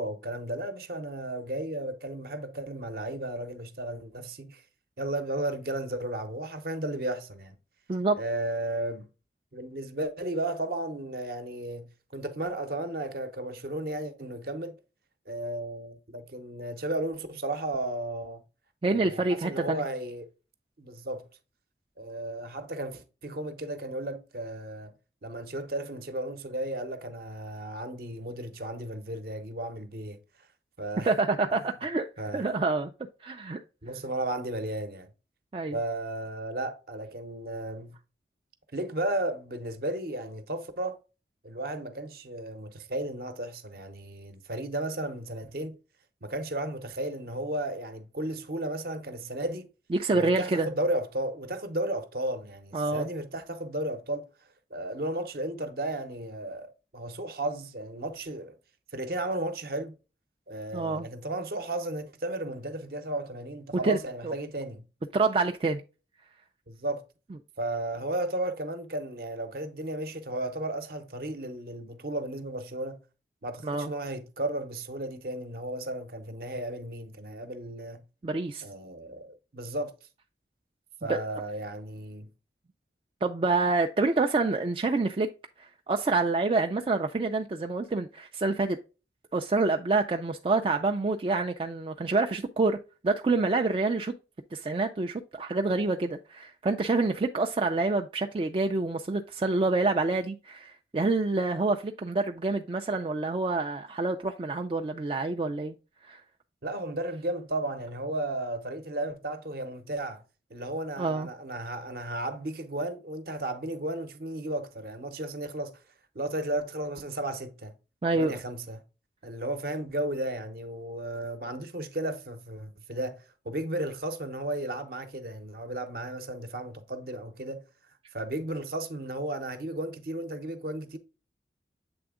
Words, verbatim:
والكلام ده. لا مش انا جاي بتكلم، بحب اتكلم مع اللعيبه، راجل بشتغل نفسي. يلا يلا يا رجاله انزلوا العبوا، هو حرفيا ده اللي بيحصل يعني. بالظبط. آه بالنسبه لي بقى طبعا يعني كنت اتمنى اتمنى ك- كبرشلوني يعني انه يكمل. آه لكن تشابي الونسو بصراحه هنا يعني الفريق في حاسس ان حتة هو تانية. هي بالظبط. آه، حتى كان في كوميك كده كان يقول لك آه، لما انشيلوتي عرف ان تشابي الونسو جاي قال لك انا عندي مودريتش وعندي فالفيردي هجيبه واعمل بيه إيه؟ ف آه، نص الملعب عندي مليان يعني. ايوه. فلا لكن آه، فليك بقى بالنسبه لي يعني طفره، الواحد ما كانش متخيل انها تحصل. يعني الفريق ده مثلا من سنتين ما كانش الواحد متخيل ان هو يعني بكل سهوله مثلا كان السنه دي يكسب الريال مرتاح تاخد كده. دوري ابطال وتاخد دوري ابطال. يعني السنه دي اه. مرتاح تاخد دوري ابطال. آه، لولا ماتش الانتر ده يعني آه، هو سوء حظ. يعني الماتش الفرقتين عملوا ماتش حلو. آه، اه. لكن طبعا سوء حظ انك تعمل ريمونتادا في الدقيقه سبعة وثمانين. انت خلاص وترجع يعني محتاج ايه تاني؟ وترد عليك تاني. بالظبط. فهو يعتبر كمان كان يعني لو كانت الدنيا مشيت هو يعتبر اسهل طريق لل- للبطوله بالنسبه لبرشلونه. ما اعتقدش ان هو اه. هيتكرر بالسهوله دي تاني، ان هو مثلا كان في النهايه هيقابل مين؟ كان هيقابل باريس. آه بالظبط. ب... فيعني طب طب انت مثلا شايف ان فليك اثر على اللعيبه؟ يعني مثلا رافينيا ده انت زي ما قلت من السنه اللي فاتت او السنه اللي قبلها كان مستواه تعبان موت، يعني كان ما كانش بيعرف يشوط الكوره. دلوقتي كل ما لاعب الريال يشوط في التسعينات ويشوط حاجات غريبه كده. فانت شايف ان فليك اثر على اللعيبه بشكل ايجابي، ومصيدة التسلل اللي هو بيلعب عليها دي، هل هو فليك مدرب جامد مثلا، ولا هو حلاوه تروح من عنده، ولا من اللعيبه، ولا ايه؟ لا هو مدرب جامد طبعا. يعني هو طريقة اللعب بتاعته هي ممتعة. اللي هو انا اه. انا انا ه- انا هعبيك اجوان وانت هتعبيني اجوان ونشوف مين يجيب اكتر. يعني الماتش مثلا يخلص، لا طريقة اللعب تخلص مثلا سبعة ستة، ثمانية ايوه. خمسة. اللي هو فاهم الجو ده يعني، وما عندوش مشكلة في في, في ده. وبيجبر الخصم ان هو يلعب معاه كده. يعني هو بيلعب معاه مثلا دفاع متقدم او كده، فبيجبر الخصم ان هو انا هجيب اجوان كتير وانت هتجيب اجوان كتير.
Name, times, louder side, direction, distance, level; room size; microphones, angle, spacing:
voice 1, 0.0-4.6 5.0-7.6 8.2-9.1 9.5-14.8 15.3-18.4 18.9-20.3 20.8-21.3 22.0-24.9 25.2-30.2 30.8-31.1 31.5-31.6 32.2-32.4 33.8-35.1 35.7-38.0 38.7-41.0 41.4-45.8 46.2-49.7 50.1-54.3 54.7-58.6 58.9-59.9 60.5-64.8 66.7-67.0 67.6-73.0 73.4-78.0 78.6-79.9 81.0-82.3 106.6-110.2 110.5-115.8 116.1-117.7 118.1-118.8 119.2-127.6 128.1-131.0, right 1 dB, 55° right, 0.8 m, -34 dB
voice 2, 18.8-19.9 31.1-32.1 32.3-32.9 33.2-33.6 35.5-35.8 49.9-50.7 52.7-53.1 60.7-61.1 63.8-64.0 64.2-64.3 65.1-65.8 73.6-73.9 78.2-78.6 81.1-81.2 83.2-85.3 85.6-88.8 89.3-92.8 93.0-94.1 94.5-105.8 106.0-106.2 111.0-111.3 118.0-118.3, right 3 dB, 30° right, 0.3 m, -27 dB
7.8 x 3.5 x 3.6 m
head